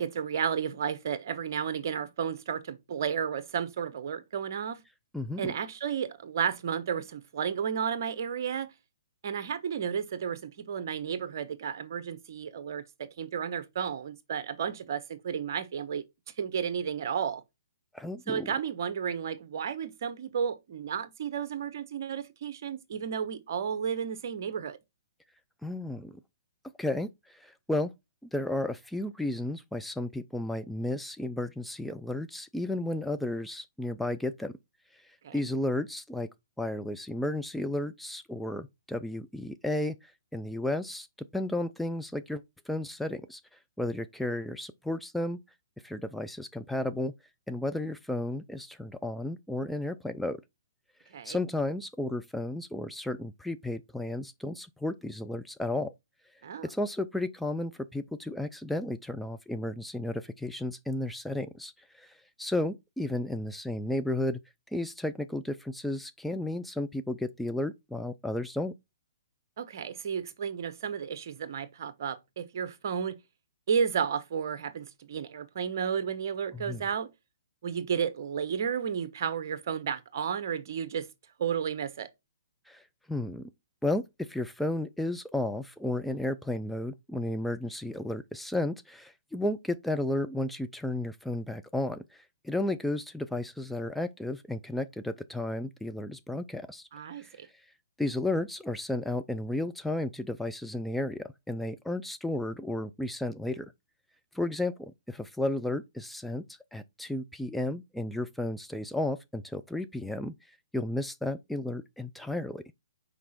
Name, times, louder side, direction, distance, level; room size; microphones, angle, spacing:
voice 1, 0.0-4.8 5.4-8.7 9.2-16.1 16.4-17.4 18.3-24.8 35.2-35.5 51.1-51.4 56.4-56.7 69.6-73.2 73.7-77.1 77.6-81.1 81.4-82.1 96.9-97.5, right 7 dB, 55° right, 1.0 m, -32 dB
voice 2, 5.1-5.5 17.9-18.5 25.6-26.1 26.8-27.9 28.2-34.5 35.3-36.3 36.6-41.1 41.3-43.4 43.8-45.4 45.8-47.1 47.5-50.4 51.2-55.9 56.6-64.4 64.7-68.7 76.5-76.8 82.7-82.8 83.1-83.4 83.8-96.9 97.2-97.3 98.0-103.7 104.3-106.4 106.7-110.3 110.7-112.6, left 1 dB, ahead, 0.4 m, -33 dB
5.9 x 4.8 x 4.3 m
hypercardioid pair, 130°, 2 cm